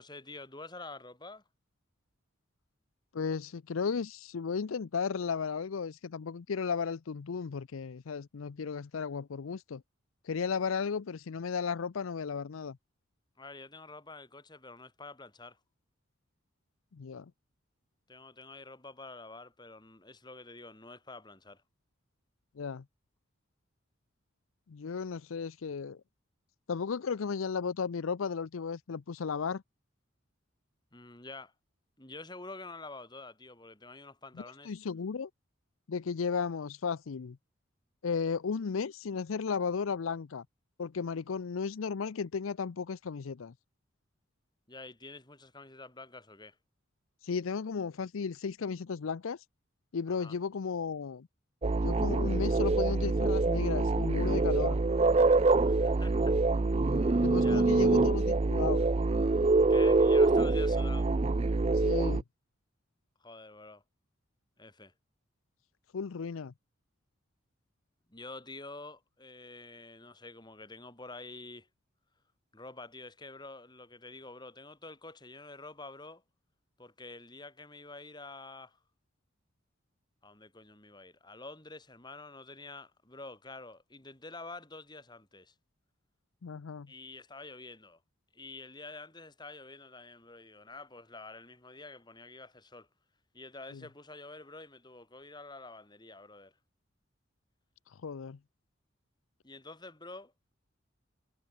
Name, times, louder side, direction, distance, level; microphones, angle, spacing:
voice 1, 0.0-1.4 13.4-15.6 18.1-21.6 30.9-31.5 32.0-34.7 44.7-46.6 50.1-50.3 55.6-56.4 56.8-57.7 59.7-61.1 63.2-63.8 64.6-64.9 68.1-71.7 72.5-76.2 76.8-78.8 80.2-85.5 86.9-88.0 88.3-92.9 93.3-96.5 99.4-100.3, left 3 dB, 20° left, 4.1 m, -48 dB
voice 2, 3.1-9.8 10.2-12.8 16.9-17.3 22.6-22.8 24.7-26.0 26.7-29.6 34.4-35.3 35.9-37.4 38.0-40.4 40.8-43.5 47.2-49.4 49.9-51.3 51.8-54.8 57.2-58.8 61.7-62.2 65.9-66.5 86.4-86.9 93.7-93.8 98.0-98.4, left 5 dB, 90° left, 0.5 m, -34 dB
sound 1, 51.6-62.2, right 3 dB, 30° right, 0.5 m, -25 dB
head